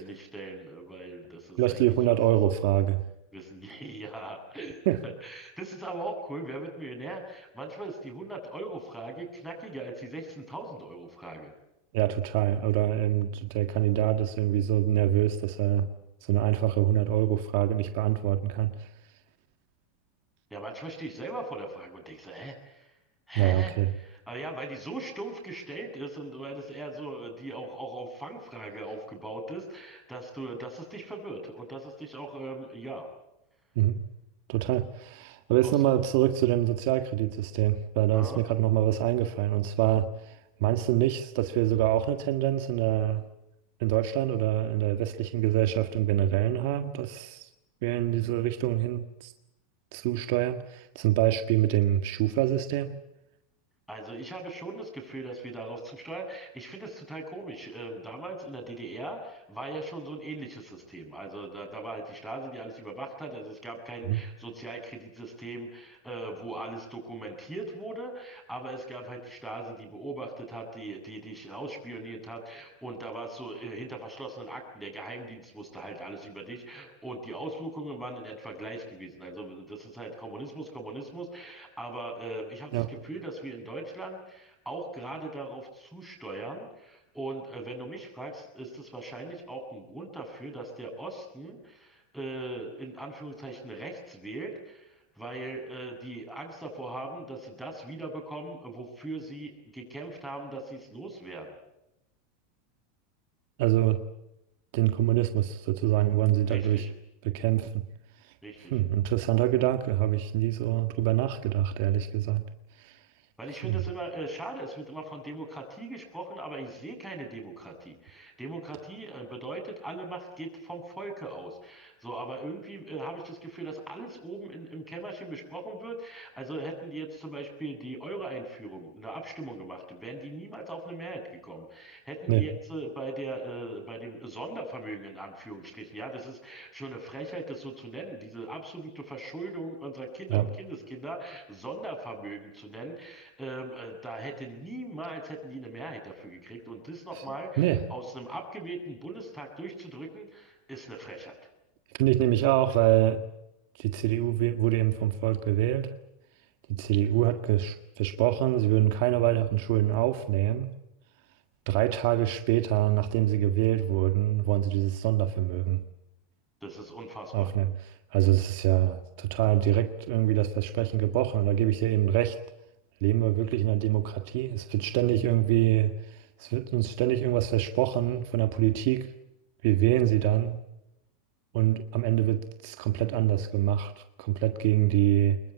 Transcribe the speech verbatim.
nicht stellen, weil das ist Vielleicht die eigentlich was, hundert-Euro-Frage. wissen die, ja. Das ist aber auch cool, wer wird Millionär? Manchmal ist die hundert-Euro-Frage knackiger als die sechzehntausend-Euro-Frage. Ja, total. Oder ähm, der Kandidat ist irgendwie so nervös, dass er so eine einfache hundert-Euro-Frage nicht beantworten kann. Ja, manchmal stehe ich selber vor der Frage und denke so, hä? Ja, Hä? okay. Aber ja, weil die so stumpf gestellt ist und weil das eher so, äh, die auch, auch auf Fangfrage aufgebaut ist, dass du, dass es dich verwirrt und dass es dich auch, ähm, ja, Mhm. Total. Aber jetzt aus, nochmal zurück zu dem Sozialkreditsystem, weil da ist mir aha. gerade nochmal was eingefallen. Und zwar, meinst du nicht, dass wir sogar auch eine Tendenz in der, in Deutschland oder in der westlichen Gesellschaft im Generellen haben, dass wir in diese Richtung hin zusteuern? Zum Beispiel mit dem Schufa-System? Also ich habe schon das Gefühl, dass wir darauf zusteuern. Ich finde es total komisch. Ähm, damals in der D D R war ja schon so ein ähnliches System. Also da, da war halt die Stasi, die alles überwacht hat. Also es gab kein Mhm. Sozialkreditsystem, äh, wo alles dokumentiert wurde. Aber es gab halt die Stasi, die beobachtet hat, die, die dich ausspioniert hat. Und da war es so äh, hinter verschlossenen Akten. Der Geheimdienst wusste halt alles über dich. Und die Auswirkungen waren in etwa gleich gewesen. Also das ist halt Kommunismus, Kommunismus. Aber äh, ich habe das Ja. Gefühl, dass wir in Deutschland auch gerade darauf zusteuern. Und äh, wenn du mich fragst, ist es wahrscheinlich auch ein Grund dafür, dass der Osten äh, in Anführungszeichen rechts wählt, weil äh, die Angst davor haben, dass sie das wiederbekommen, wofür sie gekämpft haben, dass sie es loswerden. Also den Kommunismus sozusagen wollen sie Richtig, dadurch bekämpfen. richtig. Hm, interessanter Gedanke, habe ich nie so drüber nachgedacht, ehrlich gesagt. Weil ich finde es Hm. immer äh, schade, es wird immer von Demokratie gesprochen, aber ich sehe keine Demokratie. Demokratie äh, bedeutet, alle Macht geht vom Volke aus. So, aber irgendwie äh, habe ich das Gefühl, dass alles oben in, im Kämmerchen besprochen wird. Also hätten die jetzt zum Beispiel die Euro-Einführung eine Abstimmung gemacht, wären die niemals auf eine Mehrheit gekommen. Hätten die Nee. jetzt äh, bei der, äh, bei dem Sondervermögen in Anführungsstrichen, ja, das ist schon eine Frechheit, das so zu nennen, diese absolute Verschuldung unserer Kinder und Ja. Kindeskinder Sondervermögen zu nennen, ähm, äh, da hätte niemals hätten die eine Mehrheit dafür gekriegt. Und das nochmal Nee. aus einem abgewählten Bundestag durchzudrücken, ist eine Frechheit. Finde ich nämlich auch, weil die C D U we- wurde eben vom Volk gewählt. Die C D U hat ges- versprochen, sie würden keine weiteren Schulden aufnehmen. Drei Tage später, nachdem sie gewählt wurden, wollen sie dieses Sondervermögen Das ist unfassbar. aufnehmen. Also es ist ja total direkt irgendwie das Versprechen gebrochen. Und da gebe ich dir eben recht. Leben wir wirklich in einer Demokratie? Es wird ständig irgendwie, es wird uns ständig irgendwas versprochen von der Politik. Wir wählen sie dann und am Ende wird es komplett anders gemacht, komplett gegen die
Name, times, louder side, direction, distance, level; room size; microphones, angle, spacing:
voice 1, 0.0-1.8 2.1-2.2 3.3-11.5 20.5-22.9 23.3-33.1 35.6-35.7 38.1-38.4 53.9-101.6 106.5-106.9 108.4-108.8 113.4-151.4 166.6-167.5, right 2 dB, ahead, 8.0 m, -40 dB
voice 2, 1.6-3.0 4.9-5.0 11.9-15.9 16.3-18.9 23.4-23.9 33.8-34.0 34.5-43.2 43.8-47.5 47.8-49.3 49.9-53.0 64.1-64.2 82.7-82.9 103.6-104.0 104.7-106.9 107.2-107.7 108.7-112.4 112.8-113.0 113.6-113.8 132.3-132.5 140.3-140.5 147.6-147.8 152.0-153.2 153.8-155.9 156.7-160.8 161.7-165.8 167.3-167.7 168.1-172.4 173.0-179.1 179.6-180.6 181.5-185.4, right 13 dB, 60° right, 1.7 m, -25 dB
26.0 x 22.0 x 8.6 m
supercardioid pair, 150°, 0 cm